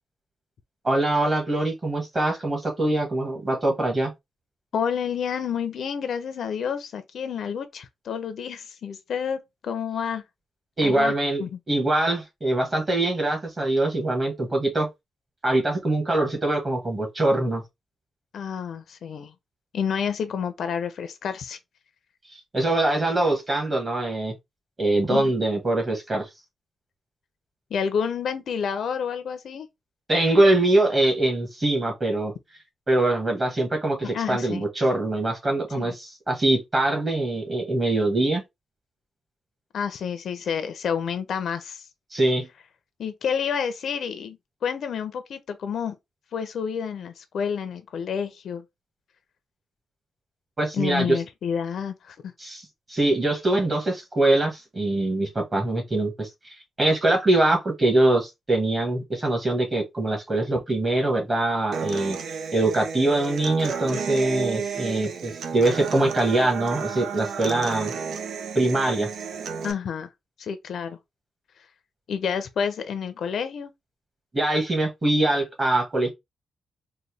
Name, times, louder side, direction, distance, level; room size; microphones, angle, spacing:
voice 1, 0.8-4.1 10.8-14.9 15.4-17.6 22.3-24.3 24.8-26.3 30.1-32.3 32.9-38.4 42.1-42.5 50.6-51.2 52.4-52.6 52.9-62.2 62.5-67.9 68.5-69.1 74.3-76.1, right 2 dB, 25° right, 1.4 m, -23 dB
voice 2, 4.7-10.2 10.8-11.1 11.4-11.6 18.3-19.3 19.7-21.6 25.1-25.3 27.7-29.7 34.0-34.6 35.8-35.9 39.7-41.9 43.0-46.0 46.3-48.6 50.7-52.3 69.6-70.1 70.4-71.0 72.1-73.7, left 7 dB, 65° left, 0.5 m, -29 dB
Human voice / Acoustic guitar, 61.7-69.7, right 6 dB, 90° right, 0.6 m, -32 dB
4.0 x 2.2 x 3.2 m
wide cardioid pair, 165°, 0 cm